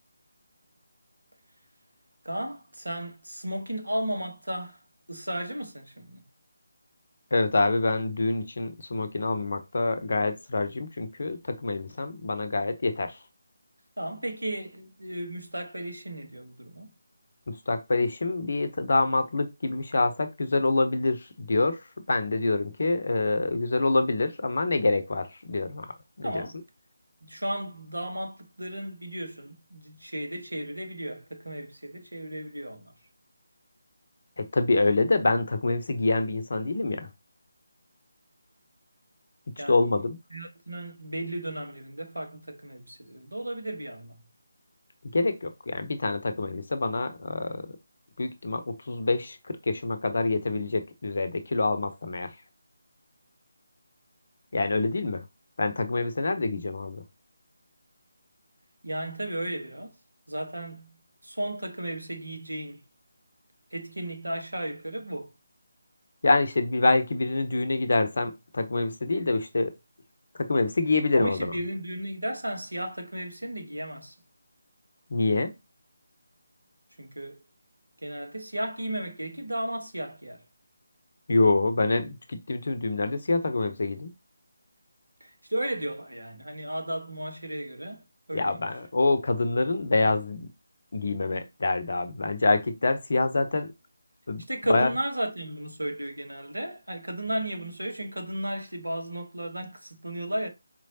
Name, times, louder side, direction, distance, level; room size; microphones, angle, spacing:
voice 1, 2.2-4.8 5.1-6.2 14.0-16.9 26.2-26.5 27.2-32.9 39.6-40.0 40.3-44.2 58.8-59.9 60.3-60.9 61.2-62.8 63.7-65.3 71.2-74.1 77.0-77.4 78.0-80.4 85.2-88.0 88.3-88.7 94.5-100.5, right 1 dB, 75° right, 1.1 m, -34 dB
voice 2, 7.3-13.1 17.5-21.8 22.1-25.9 26.2-26.4 34.4-37.1 39.7-40.2 45.1-47.6 48.2-52.3 54.5-55.2 55.6-57.0 66.2-69.7 70.4-71.5 75.1-75.5 81.3-84.1 88.3-90.5 90.9-93.7 94.3-94.9, left 3 dB, 50° left, 0.7 m, -26 dB
4.5 x 3.1 x 2.8 m
figure-of-eight pair, 155°, 0 cm